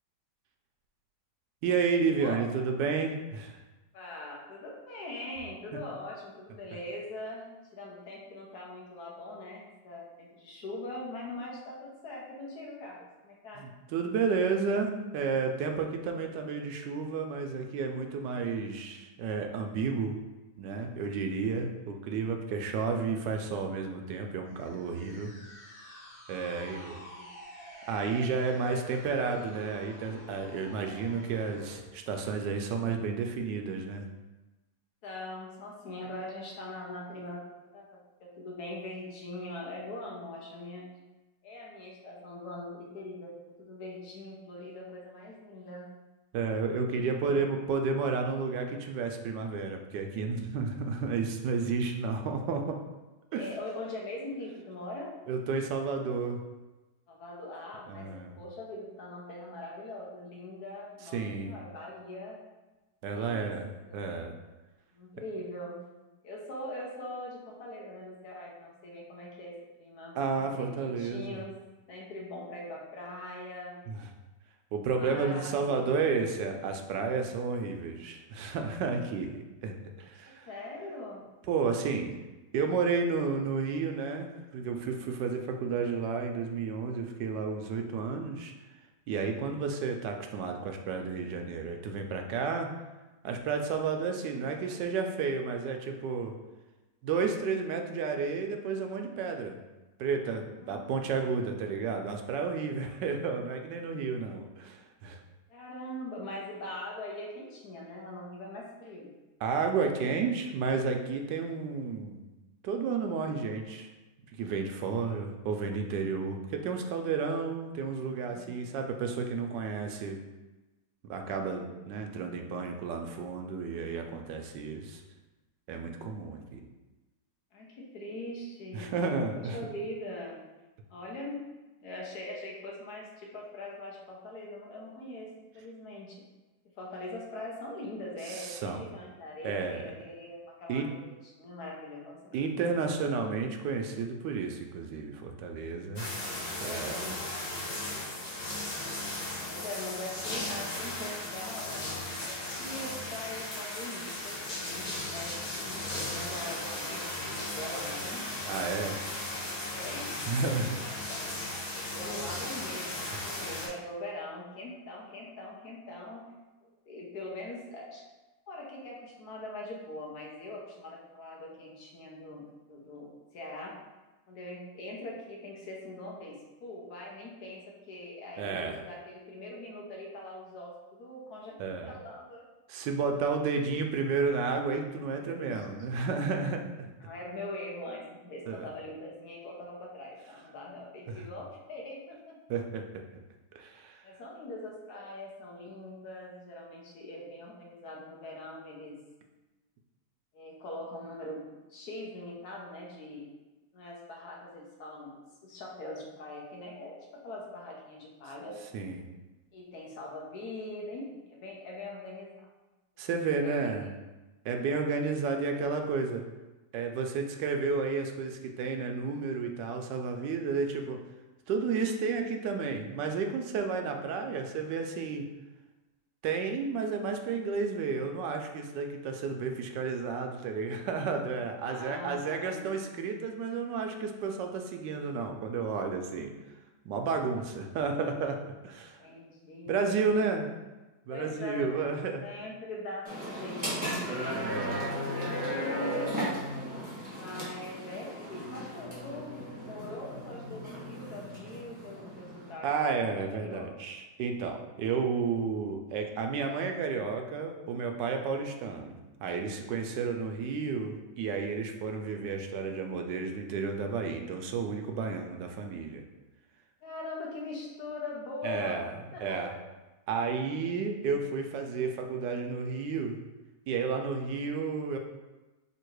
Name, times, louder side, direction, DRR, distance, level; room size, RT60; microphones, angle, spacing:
voice 1, 1.6-3.6 13.6-20.2 20.6-25.3 26.3-27.0 27.9-34.1 46.3-52.8 53.3-53.4 55.3-56.4 57.9-58.4 61.1-61.5 63.0-64.3 70.1-71.4 73.9-74.0 74.7-80.5 81.5-82.2 82.5-88.5 89.1-92.7 93.2-96.3 97.0-99.5 100.0-105.2 109.4-112.2 112.6-113.9 114.4-120.2 121.0-125.0 125.7-126.6 128.7-129.6 138.3-138.8 139.4-139.9 140.7-140.9 142.3-146.1 146.6-147.2 158.5-159.0 160.3-160.8 163.1-163.2 178.4-178.8 181.6-181.9 182.7-186.9 188.5-188.6 191.1-191.2 192.5-192.8 193.5-194.0 208.7-209.0 213.0-213.9 214.4-216.2 216.7-221.0 221.5-225.2 226.2-236.3 236.9-238.4 238.6-239.0 239.7-240.5 241.1-242.2 244.3-244.8 252.6-266.0 268.4-268.9 269.2-269.5 270.1-273.2 273.7-275.0, right 5 dB, 85° right, 4 dB, 1.2 m, -32 dB
voice 2, 3.9-13.7 26.6-27.3 35.0-40.9 41.4-45.9 47.0-47.5 53.3-55.1 57.1-58.1 58.4-62.4 63.1-63.6 63.9-64.1 64.9-65.8 66.2-71.5 71.9-73.8 74.9-76.1 80.2-81.2 100.6-100.9 105.5-109.1 115.0-115.2 118.3-118.8 127.5-129.0 129.3-130.4 130.9-131.4 131.8-136.3 136.8-142.4 146.1-147.2 149.4-151.8 152.2-158.2 159.7-160.1 160.4-161.2 161.7-166.3 166.6-168.0 168.5-173.7 174.3-180.7 181.0-181.6 181.8-182.4 185.2-185.7 186.4-186.6 187.0-192.4 194.0-199.0 200.3-203.3 203.7-207.0 207.2-208.6 209.5-212.4 213.4-213.9 231.6-232.7 237.4-238.4 239.0-240.1 241.1-241.7 242.2-246.1 247.1-253.9 266.8-268.9 269.1-269.4, left 1 dB, 65° left, -2 dB, 1.4 m, -42 dB
sound 1, 24.5-31.9, equal, 85° left, 1.7 m, -48 dB
sound 2, 146.0-163.7, left 1 dB, 50° left, 0.5 m, -36 dB
sound 3, 243.0-252.5, equal, 5° right, 1.1 m, -36 dB
3.8 x 2.8 x 4.5 m, 1.1 s
omnidirectional pair, 1.8 m